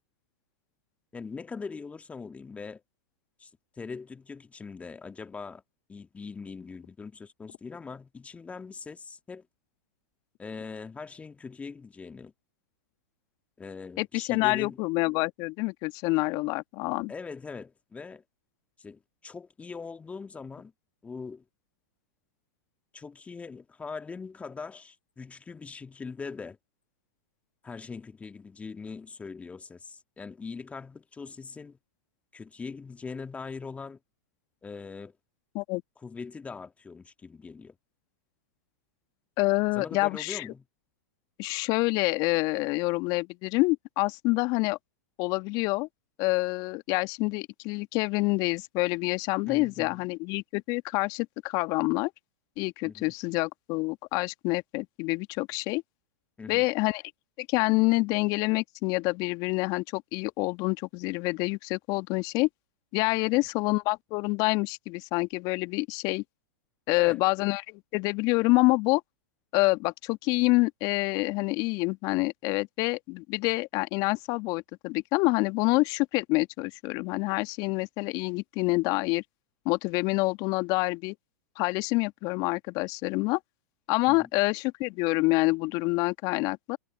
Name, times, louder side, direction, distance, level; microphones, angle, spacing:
voice 1, 1.1-2.8 3.4-3.5 3.8-5.6 5.9-9.4 10.4-12.3 13.6-14.8 17.1-18.2 18.8-20.7 21.0-21.4 22.9-26.6 27.6-31.8 32.3-34.0 34.6-35.2 36.0-37.7 39.8-40.6 49.5-50.0 52.8-53.1 56.4-56.7 67.0-67.2 84.1-84.3, left 5 dB, 15° left, 1.9 m, -41 dB
voice 2, 14.0-17.1 35.6-35.8 39.4-40.4 41.4-44.8 45.2-45.9 46.2-52.1 52.6-55.8 56.5-57.0 57.4-62.5 62.9-66.2 66.9-69.0 69.5-79.2 79.7-81.1 81.6-83.4 83.9-86.8, left 24 dB, 45° left, 1.7 m, -27 dB
figure-of-eight pair, 100°, 9 cm